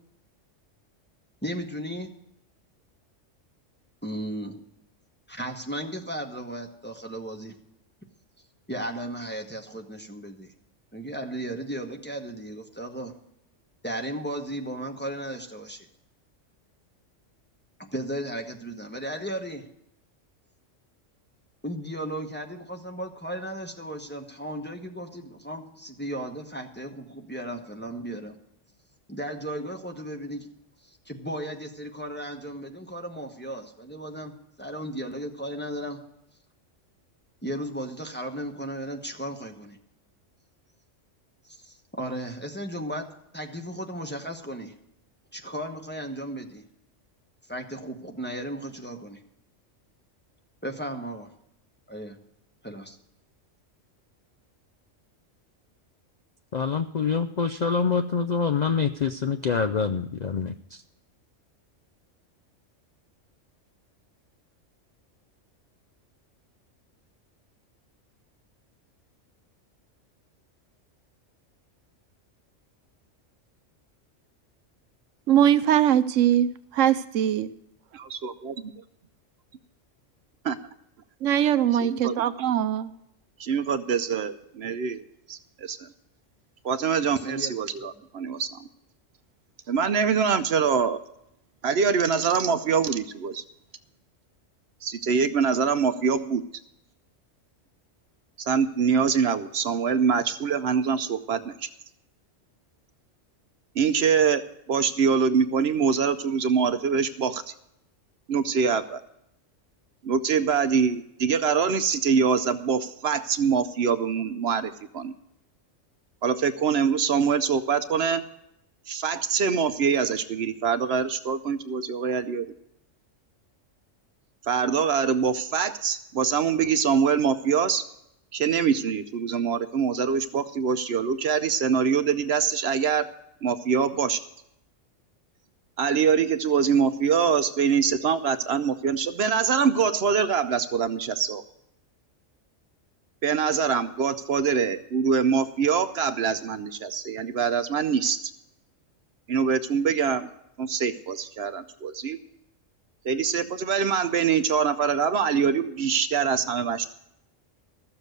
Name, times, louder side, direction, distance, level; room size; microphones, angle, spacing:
voice 1, 1.4-2.1 4.0-4.6 5.3-7.5 8.7-10.5 10.9-13.1 13.8-15.9 17.8-19.6 21.6-28.4 29.1-30.5 31.0-36.0 37.4-39.8 41.5-43.1 43.3-44.7 45.3-46.6 47.5-49.2 50.6-51.3 51.9-52.2 52.6-53.0 87.2-87.5, right 1 dB, 10° left, 1.1 m, -35 dB
voice 2, 56.5-60.8, left 5 dB, 55° left, 0.4 m, -26 dB
voice 3, 75.3-77.5 81.2-82.9, right 10 dB, 85° right, 1.0 m, -21 dB
voice 4, 78.2-78.5 80.4-80.6 81.8-82.1 83.4-85.9 86.6-88.7 89.7-91.0 91.6-93.4 94.8-96.4 98.4-101.7 103.8-107.4 108.3-109.0 110.0-115.1 116.2-118.3 118.9-122.5 124.5-127.8 128.3-133.1 133.4-134.2 135.8-141.4 143.2-148.2 149.3-150.3 150.6-152.2 153.0-156.9, right 6 dB, 60° right, 0.9 m, -24 dB
14.0 x 7.2 x 6.5 m
omnidirectional pair, 1.3 m